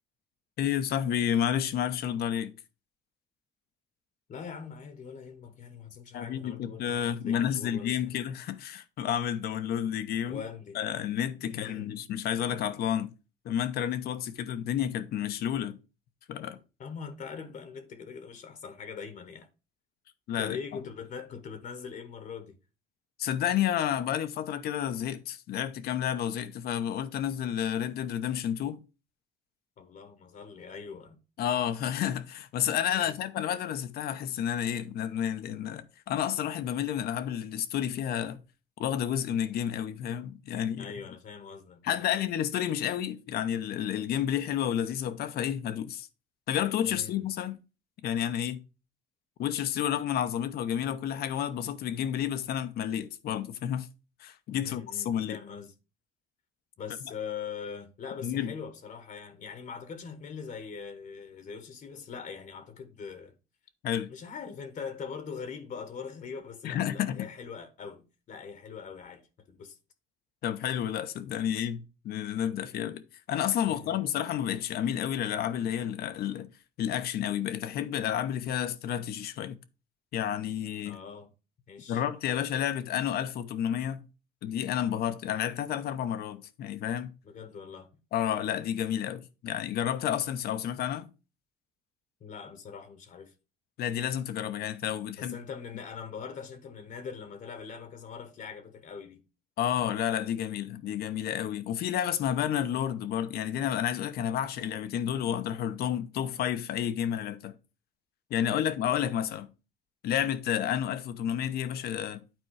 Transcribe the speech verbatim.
ايه يا صاحبي، معلش معرفش ارد عليك. لا يا عم عادي ولا يهمك، يعني ما حصلش حاجة. أنا حبيبي قلت كنت برضه آه، هتلاقيك بنزل مشغول ولا جيم حاجة. كده. بعمل داونلود لجيم. ودي. آه، النت كان امم مش مش عايز اقول لك عطلان. لما انت رنيت واتس كده الدنيا كانت مشلولة. ف اما انت عارف بقى النت كده كده مش احسن حاجة دايما يعني. لا طب ايه لا. كنت بتن... كنت بتنزل ايه المرة دي؟ صدقني يا بقالي فترة كده زهقت، لعبت كام لعبة وزهقت، فقلت انزل Red Dead Redemption تو. اللهم صل، ايوه. اه. بس انا انا شايف انا بعد ما نزلتها بحس ان انا ايه ندمان، لان انا اصلا واحد بمل من الالعاب اللي الستوري فيها واخده جزء من الجيم قوي، فاهم يعني. ايوه انا فاهم قصدك، حد اه. قال لي ان الستوري مش قوي، يعني ال- ال- الجيم بلاي حلوه ولذيذه وبتاع، فايه هدوس. انت جربت ويتشر ثري امم مثلا؟ يعني انا ايه، ويتشر ثري رغم من عظمتها وجميله وكل حاجه وانا اتبسطت بالجيم بلاي، بس انا مليت برضه، فاهم. جيت في النص امم فاهم ومليت. قصدك. بس آه لا بس هي حلوة بصراحة، يعني يعني ما اعتقدش هتمل زي زي يو سي، بس لا يعني اعتقد. حلو. مش عارف، انت انت برضه غريب باطوار غريبة، بس لا لا هي حلوة قوي، لا هي حلوة قوي عادي هتتبسط. طب حلو، لا صدقني ايه، ن- نبدا فيها. انا اصلا مؤخرا امم بصراحه ما بقتش اميل قوي للالعاب اللي هي ال ال الاكشن قوي، بقيت احب الالعاب اللي فيها استراتيجي شويه يعني. اه ماشي. جربت يا باشا لعبه انو ألف وثمانمائة، دي انا انبهرت، يعني لعبتها ثلاث اربع مرات يعني، فاهم. بجد والله. اه لا دي جميله قوي يعني، جربتها اصلا او سمعت عنها؟ لا بصراحة مش عارف. لا دي لازم تجربها، يعني انت لو بس بتحب. انت من الن... انا انبهرت عشان انت من النادر لما تلعب اللعبة كذا مرة فتلاقي عجبتك قوي دي. اه لا لا دي جميله، دي جميله قوي. وفي لعبه اسمها بانر لورد برضه، يعني دي انا انا عايز اقول لك انا بعشق اللعبتين دول، واقدر احطهم توب فايف في اي جيم انا لعبتها. يعني اقول لك اقول لك مثلا لعبه انو ألف وثمانمائة دي يا باشا،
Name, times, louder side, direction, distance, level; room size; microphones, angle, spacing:
voice 1, 0.6-2.5 6.1-10.4 10.7-13.1 13.4-15.8 16.3-16.6 20.3-20.6 23.2-28.8 31.4-38.4 38.8-40.9 41.8-46.1 46.5-47.6 48.0-48.6 49.4-53.9 54.2-55.4 58.2-58.5 63.8-64.1 66.6-67.3 70.4-73.0 73.3-76.5 76.8-79.6 80.1-81.0 81.9-84.0 84.4-87.1 88.1-91.1 93.8-95.4 99.6-107.6 108.3-109.5 110.0-112.2, left 10 dB, 70° left, 0.9 m, -30 dB
voice 2, 4.3-8.1 10.3-10.8 11.5-11.9 16.8-19.5 20.4-22.6 29.8-31.2 32.9-33.1 40.8-42.1 46.8-47.2 54.6-55.7 56.8-63.3 64.1-69.8 71.3-71.7 73.6-74.3 80.8-81.3 81.7-82.0 87.2-87.9 92.2-93.3 95.2-99.2, left 6 dB, 50° left, 1.2 m, -42 dB
9.2 x 4.5 x 4.7 m
cardioid pair, 110°, 17 cm